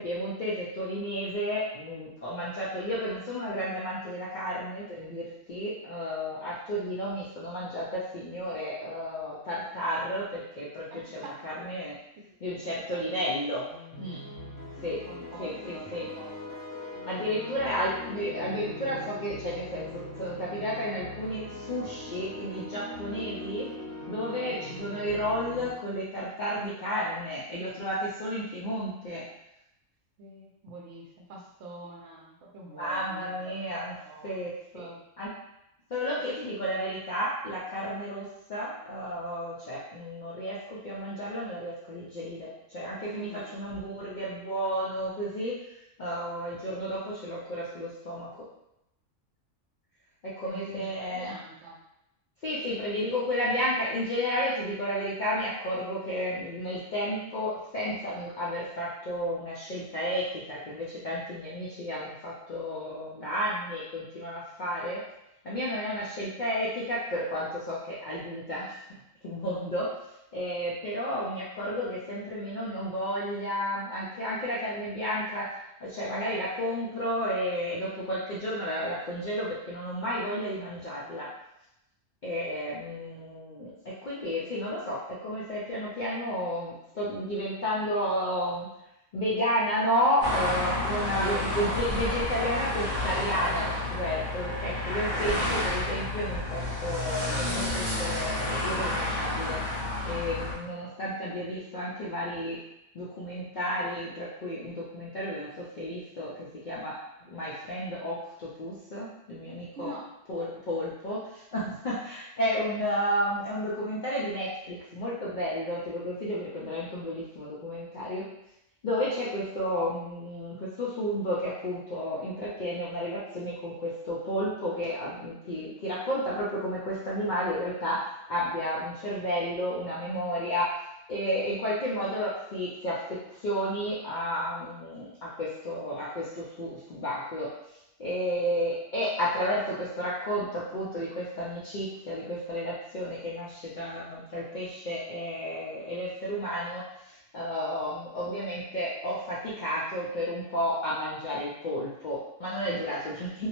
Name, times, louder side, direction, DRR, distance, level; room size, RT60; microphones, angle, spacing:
voice 1, 0.0-10.9 11.1-11.9 12.4-13.6 14.0-14.3 14.8-15.1 15.4-16.1 17.0-23.7 24.1-29.3 32.8-34.0 34.2-34.8 35.2-35.3 35.9-45.6 46.0-48.4 50.2-51.3 52.4-65.0 65.4-68.7 69.2-70.0 70.3-75.5 75.8-81.3 82.2-88.7 89.1-99.6 100.0-102.6 102.9-107.0 107.3-109.9 110.3-118.3 118.8-130.7 131.1-137.6 138.0-153.5, equal, 55° left, -7 dB, 0.5 m, -32 dB
voice 2, 10.9-11.6 12.2-12.5 12.9-13.4 15.0-16.6 17.5-17.7 30.2-33.6 33.9-34.3 34.7-35.0 43.0-43.6 50.4-51.8 90.8-91.4 95.1-95.6 109.7-110.1, right 2 dB, 65° right, -2 dB, 0.9 m, -45 dB
sound 1, 13.7-25.7, left 2 dB, 75° left, 1.0 m, -41 dB
sound 2, 90.2-100.5, left 1 dB, 35° right, 0.6 m, -30 dB
2.7 x 2.0 x 2.8 m, 0.84 s
omnidirectional pair, 1.3 m